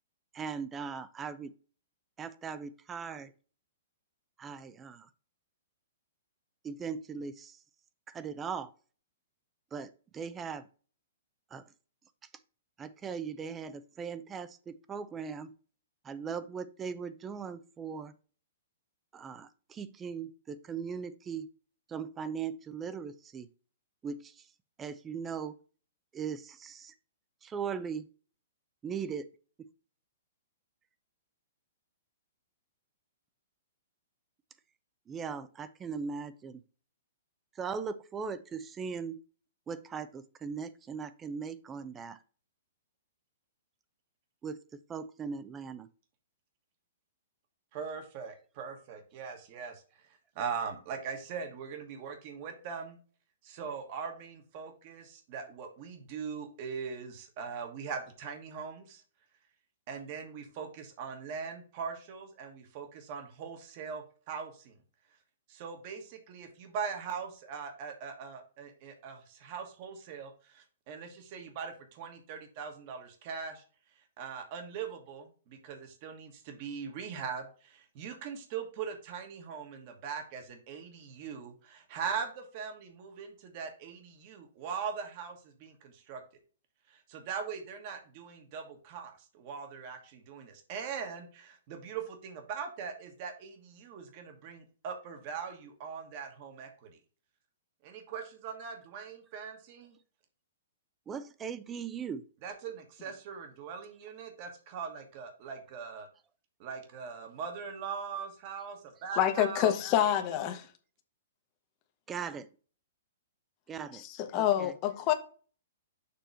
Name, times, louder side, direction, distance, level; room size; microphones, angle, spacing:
voice 1, 0.3-1.5 2.2-3.3 4.4-5.1 6.6-7.6 8.1-8.7 9.7-10.6 11.5-11.6 12.8-15.5 16.0-18.1 19.1-21.5 21.9-23.5 24.0-24.4 24.8-25.5 26.1-26.9 27.4-28.1 28.8-29.3 35.1-36.6 37.6-39.2 39.7-42.2 44.4-45.9 101.1-102.2 112.1-112.5 113.7-114.0 114.3-114.7, right 6 dB, 15° right, 0.4 m, -39 dB
voice 2, 47.7-49.8 50.3-53.0 53.4-59.0 59.9-64.7 65.5-73.6 74.2-86.2 86.9-97.0 97.8-100.0 102.4-106.1 106.6-109.8 110.1-110.6, right 6 dB, 35° right, 1.3 m, -41 dB
voice 3, 109.2-110.6 113.9-115.1, left 11 dB, 25° left, 0.9 m, -27 dB
6.8 x 3.0 x 5.2 m
hypercardioid pair, 165°, 0 cm